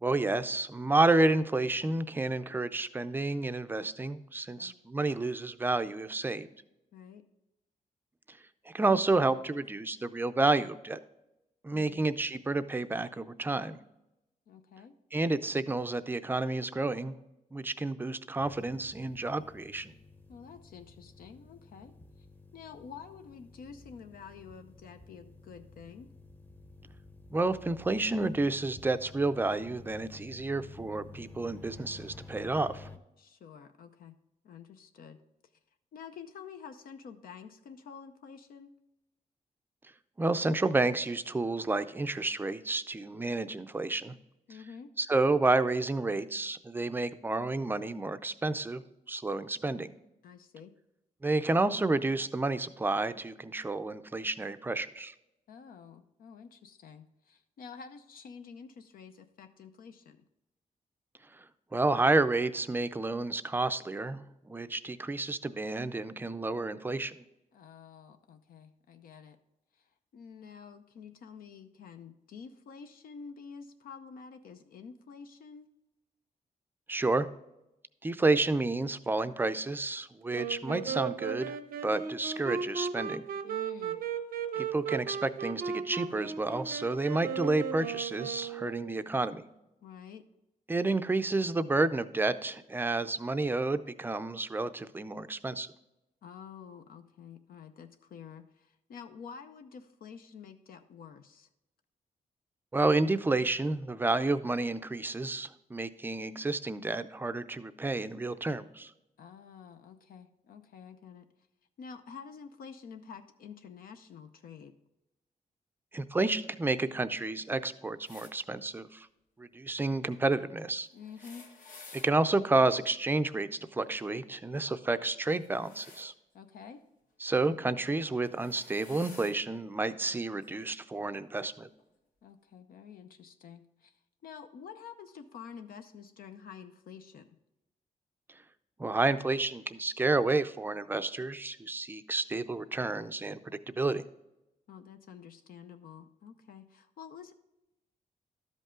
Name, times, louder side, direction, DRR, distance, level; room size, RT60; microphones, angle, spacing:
voice 1, 0.0-6.5 8.3-8.4 8.7-11.0 11.6-13.8 15.1-17.2 17.5-19.9 27.3-32.9 40.2-44.2 45.0-49.9 51.2-55.1 61.3-61.4 61.7-67.2 76.9-77.3 78.0-81.6 81.8-83.3 84.6-89.5 90.7-95.7 102.7-108.9 115.9-119.1 119.4-120.9 121.9-126.1 127.2-131.7 138.8-143.4 143.7-144.1, right 2 dB, 15° right, 11 dB, 0.4 m, -30 dB
voice 2, 6.9-7.3 11.7-12.0 14.5-14.9 20.3-22.3 22.5-26.1 33.2-34.2 34.4-35.2 35.9-38.7 44.5-44.9 50.2-50.8 55.5-60.2 67.5-69.4 69.7-75.7 83.4-84.0 89.8-90.3 96.2-101.5 109.2-111.3 111.8-114.7 120.9-121.5 126.3-126.8 132.2-137.3 144.7-147.3, left 6 dB, 80° left, 7 dB, 0.7 m, -49 dB
sound 1, 18.4-33.0, left 3 dB, 10° left, 0.7 m, -52 dB
Wind instrument woodwind instrument, 80.3-89.1, right 6 dB, 85° right, 0.7 m, -36 dB
sound 2, 118.1-118.3 121.0-122.1 125.3-126.1 127.4-127.6 128.3-129.4 130.4-130.5 131.7-131.8, left 4 dB, 65° left, 1.3 m, -52 dB
12.5 x 5.4 x 3.7 m, 0.91 s
wide cardioid pair, 125°, 15 cm